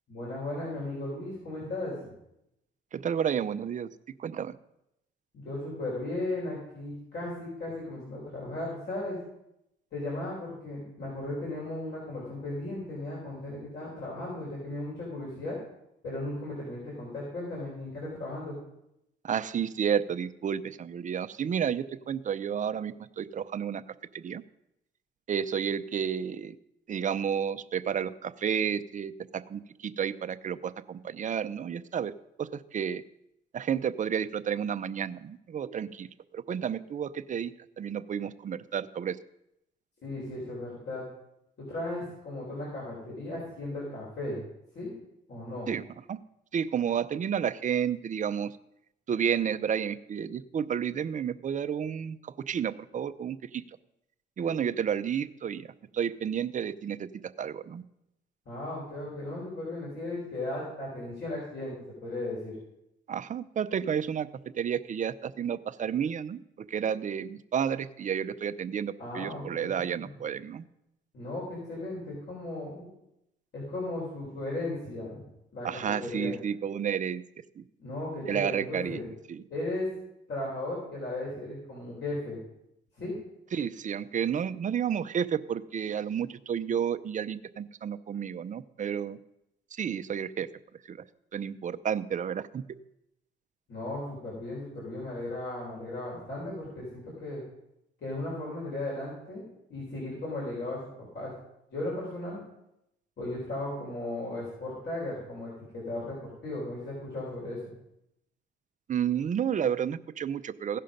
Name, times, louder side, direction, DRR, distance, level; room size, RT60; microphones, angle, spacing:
voice 1, 0.1-2.1 5.3-9.2 9.9-15.6 16.0-18.6 40.0-41.0 41.6-44.4 44.7-44.9 45.3-45.7 58.5-62.6 69.0-70.0 71.1-72.9 73.5-75.2 75.5-76.4 77.8-79.1 79.5-79.9 80.3-82.4 83.0-83.1 93.7-97.4 98.0-99.4 99.7-100.8 101.1-101.3 101.7-102.4 103.2-107.7, left 2 dB, 60° left, -6 dB, 4.1 m, -36 dB
voice 2, 2.9-3.9 4.2-4.5 19.2-23.8 24.1-24.4 25.3-26.6 26.9-32.1 32.4-33.0 33.5-36.1 36.3-37.5 37.8-39.2 45.7-46.2 46.5-48.5 49.1-53.6 54.4-55.7 55.9-57.1 57.4-57.8 63.1-64.3 64.6-66.4 66.7-70.7 75.6-77.2 77.6-77.7 78.3-79.0 79.3-79.4 83.5-89.2 89.7-90.5 90.9-91.0 91.3-92.6 108.9-110.8, right 8 dB, 40° right, 12 dB, 0.5 m, -31 dB
16.0 x 5.6 x 5.1 m, 0.84 s
cardioid pair, 90°, 20 cm